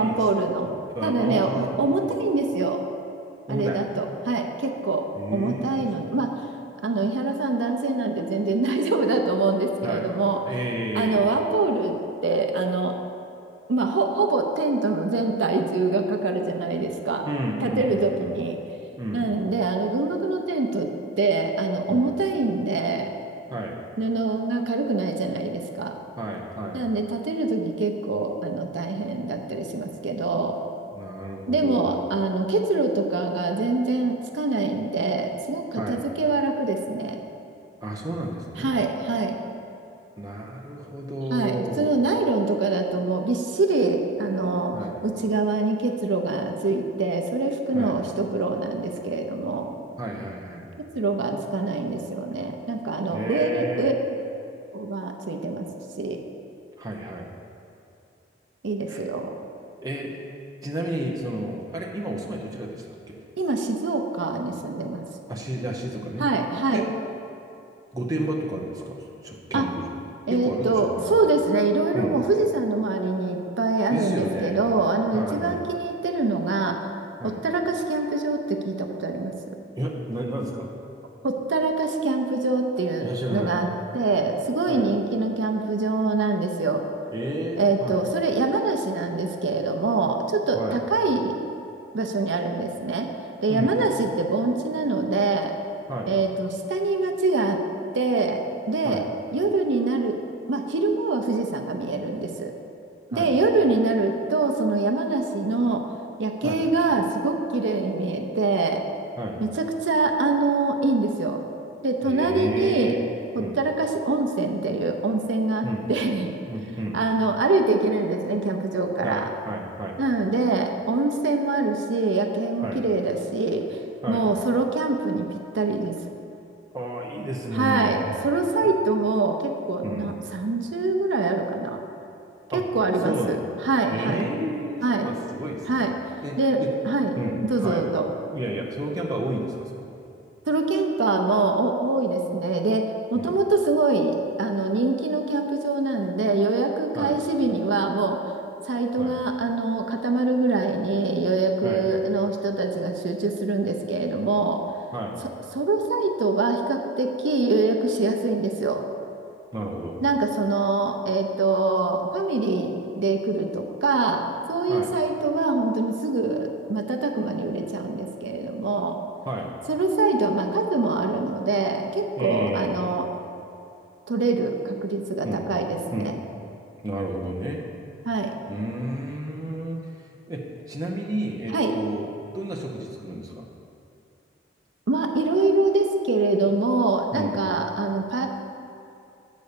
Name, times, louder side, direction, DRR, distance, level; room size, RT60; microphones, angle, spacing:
voice 1, 0.0-2.8 3.5-6.3 6.8-10.4 10.9-11.9 12.2-13.0 13.7-17.2 17.6-18.6 19.1-20.9 21.2-23.1 24.0-25.9 26.7-30.6 31.5-37.2 38.6-39.3 41.3-44.7 45.0-49.7 50.9-53.9 54.7-55.6 56.0-56.2 58.6-59.3 63.4-65.0 66.2-66.8 69.5-69.7 70.3-76.8 77.4-79.3 81.2-83.7 83.9-86.8 87.6-91.3 91.9-93.1 93.4-95.5 96.1-97.6 97.9-98.4 98.7-99.0 99.3-100.1 100.5-102.5 103.1-105.8 106.2-108.8 109.4-111.4 111.8-113.0 113.6-116.3 116.9-119.2 120.0-123.8 124.1-125.3 125.5-125.9 127.5-131.8 132.5-133.4 133.6-134.3 134.8-135.1 135.7-135.9 136.4-136.6 136.9-137.1 137.5-138.1 140.5-142.8 143.1-148.2 148.6-154.6 155.5-158.8 160.0-164.2 164.5-168.9 169.7-173.1 174.1-176.1 178.0-178.3 181.5-181.7 184.9-188.3, right 3 dB, 85° right, 4 dB, 0.6 m, -24 dB
voice 2, 0.9-1.8 3.5-3.8 5.2-6.1 9.8-10.0 10.5-11.2 17.2-18.3 19.0-19.3 21.9-22.2 23.5-23.8 26.2-26.8 30.9-31.9 35.8-36.0 37.8-38.7 40.2-41.9 44.7-45.0 47.7-48.0 50.0-50.6 53.1-53.9 56.8-57.3 58.9-59.0 59.8-60.2 60.6-63.2 65.3-66.2 66.7-66.8 67.9-70.0 70.3-71.2 71.9-72.2 73.9-74.5 75.1-75.6 77.2-77.4 79.8-80.7 83.0-83.6 84.7-84.9 87.1-88.0 90.0-90.1 90.5-90.8 93.5-93.7 95.9-96.1 98.8-99.0 103.1-103.3 106.4-106.6 109.2-109.4 112.0-113.0 113.4-113.6 115.6-115.8 116.5-117.0 119.0-120.0 122.6-122.8 124.0-124.2 126.7-128.1 129.8-130.1 132.5-132.6 133.0-133.3 133.8-135.9 136.2-136.7 137.2-137.8 138.3-140.0 143.2-143.3 146.9-147.2 149.0-149.1 151.6-151.8 154.9-155.1 159.5-160.0 164.7-164.9 169.3-169.5 172.2-172.8 175.2-175.4 175.9-176.1 176.8-177.6 178.5-182.1 182.3-183.5 187.1-187.4, right 1 dB, 20° right, -1 dB, 0.7 m, -31 dB
8.1 x 4.1 x 6.7 m, 2.6 s
head